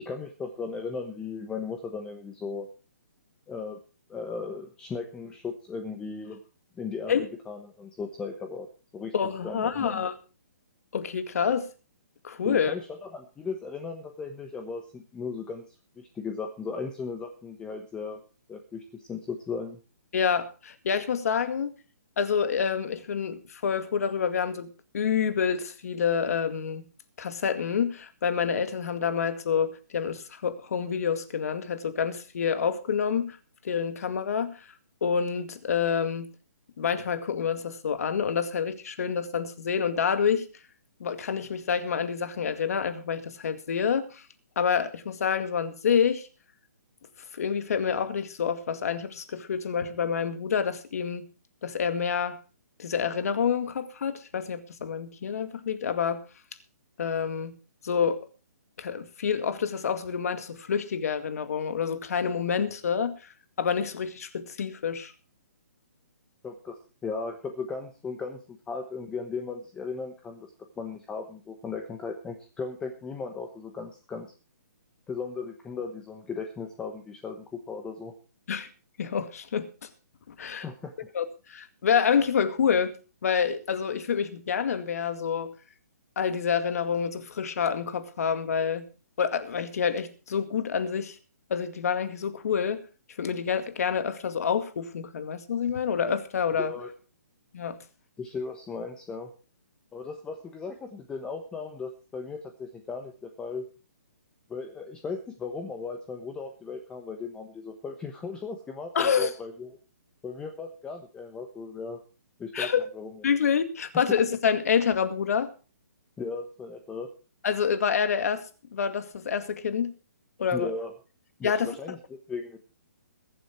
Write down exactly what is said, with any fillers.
Ich kann mich noch daran erinnern, wie meine Mutter dann irgendwie so äh, äh, Schneckenschutz irgendwie in die Erde getan hat und so Zeug, aber so richtig. Oha. Okay, krass. Cool. Ich kann mich schon noch an vieles erinnern tatsächlich, aber es sind nur so ganz wichtige Sachen, so einzelne Sachen, die halt sehr, sehr flüchtig sind sozusagen. Ja, ja, ich muss sagen, also ähm, ich bin voll froh darüber, wir haben so übelst viele ähm, Kassetten, weil meine Eltern haben damals so, die haben das Home Videos genannt, halt so ganz viel aufgenommen auf deren Kamera und ähm, manchmal gucken wir uns das so an und das ist halt richtig schön, das dann zu sehen und dadurch kann ich mich, sage ich mal, an die Sachen erinnern, einfach weil ich das halt sehe, aber ich muss sagen, so an sich irgendwie fällt mir auch nicht so oft was ein. Ich habe das Gefühl zum Beispiel bei meinem Bruder, dass ihm, dass er mehr diese Erinnerungen im Kopf hat. Ich weiß nicht, ob das an meinem Gehirn einfach liegt, aber ähm, so viel, oft ist das auch so, wie du meintest, so flüchtige Erinnerungen oder so kleine Momente, aber nicht so richtig spezifisch. Ich glaube, das, ja, ich glaube, so ganz, so einen ganzen Tag irgendwie, an den man sich erinnern kann, das wird man nicht haben, so von der Kindheit. Ich glaube, denkt niemand, außer so ganz, ganz besondere Kinder, die so ein Gedächtnis haben wie Sheldon Cooper oder so. Ja, stimmt. Wäre eigentlich voll cool, weil, also ich würde mich gerne mehr so all diese Erinnerungen so frischer im Kopf haben, weil, weil ich die halt echt so gut an sich, also die waren eigentlich so cool, ich würde mir die ger- gerne öfter so aufrufen können, weißt du, was ich meine? Oder öfter, oder, ja. ja. Ich verstehe, was du meinst, ja. Aber das, was du gesagt hast mit den Aufnahmen, das ist bei mir tatsächlich gar nicht der Fall. Ich weiß nicht warum, aber als mein Bruder auf die Welt kam, bei dem haben die so voll viele Fotos gemacht. Und so, bei, mir, bei mir fast gar nicht einfach so sehr. Ich weiß nicht warum. Wirklich? Warte, ist es dein älterer Bruder? Ja, das ist mein älterer. Also war er der erste, war das das erste Kind? Oder ja, ja das wahrscheinlich ist deswegen.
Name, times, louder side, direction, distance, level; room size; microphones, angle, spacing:
voice 1, 0.0-2.7 3.5-3.8 4.1-6.4 6.8-8.7 8.9-9.1 9.4-10.1 12.4-18.2 18.5-19.8 66.4-70.5 70.8-74.3 75.1-78.1 80.6-80.9 96.6-96.9 98.2-99.3 99.9-103.6 104.5-109.8 110.2-112.0 112.4-113.1 116.2-117.1 120.5-120.9 121.4-122.6, left 4 dB, 10° left, 1.1 m, -37 dB
voice 2, 9.1-10.1 10.9-11.7 12.2-12.8 20.1-21.7 22.2-24.7 24.9-26.8 27.2-33.4 33.6-34.7 35.0-36.3 36.8-40.5 41.0-44.2 44.6-46.3 47.3-51.3 51.6-52.4 52.8-56.2 57.0-57.6 57.8-58.2 58.8-63.2 63.6-65.1 78.5-78.7 79.0-79.9 80.3-80.7 81.1-82.9 83.2-85.5 86.2-88.9 89.2-91.2 91.5-92.8 93.2-96.7 97.5-97.8 108.9-109.3 112.5-112.8 113.2-115.5 117.4-119.9 120.4-120.7 121.4-121.8, left 7 dB, 60° left, 2.1 m, -27 dB
21.5 x 8.2 x 4.6 m
hypercardioid pair, 155°, 9 cm